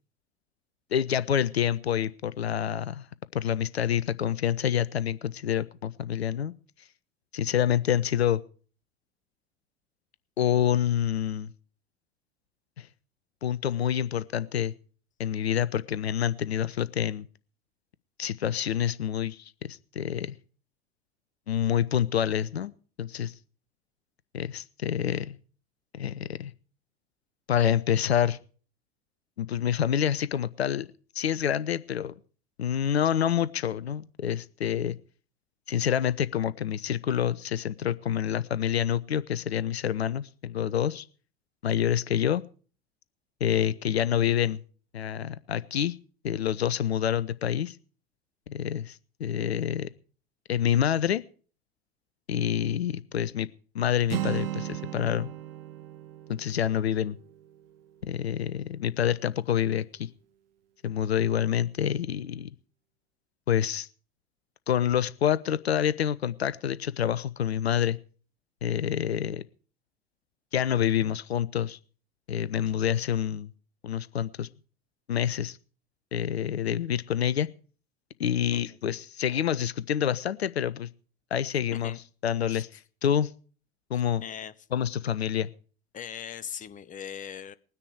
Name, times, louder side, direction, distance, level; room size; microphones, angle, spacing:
voice 1, 0.9-3.1 3.3-6.5 7.3-8.4 10.4-11.5 12.8-12.9 13.4-14.7 15.2-17.3 18.2-20.4 21.5-22.7 23.0-23.3 24.3-25.4 25.9-26.5 27.5-28.4 29.4-30.9 31.1-32.1 32.6-35.0 35.7-41.1 41.6-42.4 43.4-44.6 44.9-46.0 46.2-47.8 48.5-49.9 50.5-51.2 52.3-53.5 53.7-55.3 56.3-57.2 58.0-60.1 60.8-62.5 63.5-63.9 64.7-68.0 68.6-69.4 70.5-71.8 72.3-73.5 73.8-74.5 75.1-75.6 76.1-77.5 78.2-80.9 81.3-81.9 82.2-83.3 83.9-84.2 84.7-85.5, left 9 dB, 75° left, 0.6 m, -27 dB
Acoustic guitar, 54.1-58.0, right 13 dB, 65° right, 1.2 m, -36 dB
voice 2, 83.9-84.5 85.9-87.5, left 8 dB, 25° left, 0.8 m, -40 dB
20.0 x 9.9 x 4.7 m
figure-of-eight pair, 70°, 32 cm